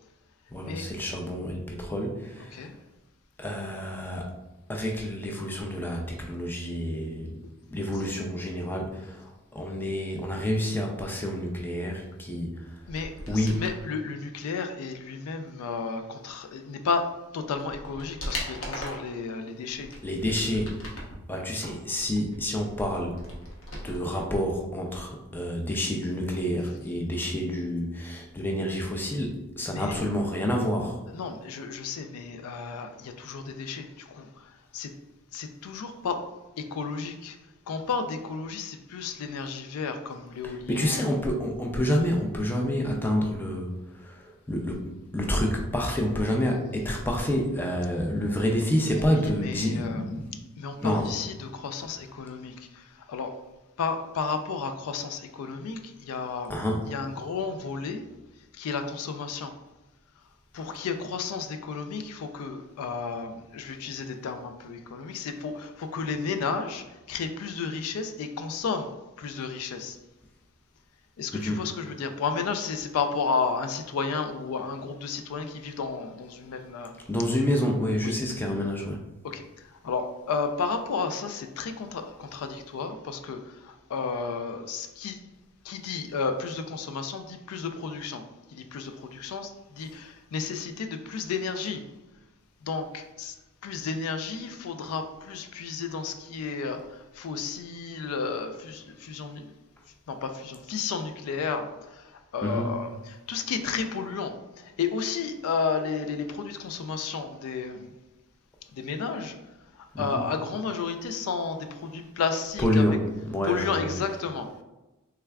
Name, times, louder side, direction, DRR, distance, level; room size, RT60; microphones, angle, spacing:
voice 1, 0.5-2.7 3.4-4.3 4.7-7.3 7.7-12.8 13.3-13.6 20.0-20.8 21.3-23.2 23.8-31.0 40.4-50.3 50.8-51.1 56.5-56.9 71.3-71.7 77.1-79.0 102.4-102.8 109.9-110.2 112.6-113.9, equal, 10° left, 0 dB, 0.4 m, -28 dB
voice 2, 2.4-2.7 12.9-19.9 29.7-30.0 31.1-34.3 34.7-34.9 35.3-36.2 36.6-37.4 37.7-41.2 48.9-50.0 50.6-53.3 53.8-56.6 56.9-58.1 58.6-59.5 60.5-68.9 69.2-70.0 71.2-76.9 78.0-78.2 79.2-79.4 79.8-85.2 85.6-88.2 88.5-91.8 92.7-93.4 93.6-99.5 100.1-102.0 102.3-104.3 104.8-107.9 108.7-109.3 110.0-112.8 113.4-114.5, left 5 dB, 80° left, 8 dB, 0.3 m, -32 dB
sound 1, 12.8-13.8 16.9-17.0 17.4-19.1 19.7-21.2 21.6-24.2 24.5-24.6, equal, 65° left, 0.8 m, -39 dB
3.4 x 3.3 x 2.2 m, 1.0 s
head